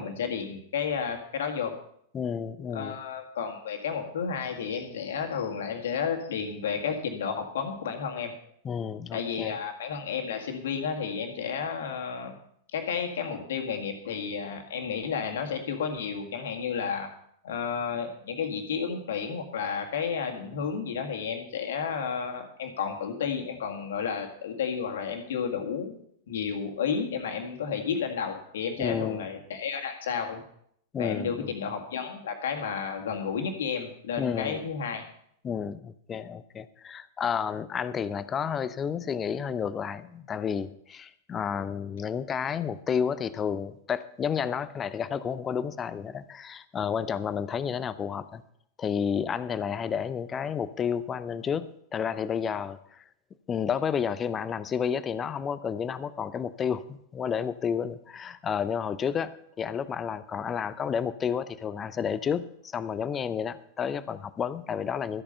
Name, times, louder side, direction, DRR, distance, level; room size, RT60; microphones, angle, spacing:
voice 1, 0.0-1.7 2.7-8.3 9.1-12.3 12.7-17.1 17.4-26.0 26.3-30.4 31.0-35.0, left 6 dB, 60° left, 4 dB, 1.9 m, -32 dB
voice 2, 2.1-2.9 8.6-9.6 28.8-29.3 30.9-31.5 34.2-34.6 35.4-48.4 48.8-53.0 53.5-65.2, left 7 dB, 25° left, 15 dB, 0.7 m, -31 dB
13.0 x 8.6 x 5.6 m, 0.69 s
figure-of-eight pair, 95°, 0 cm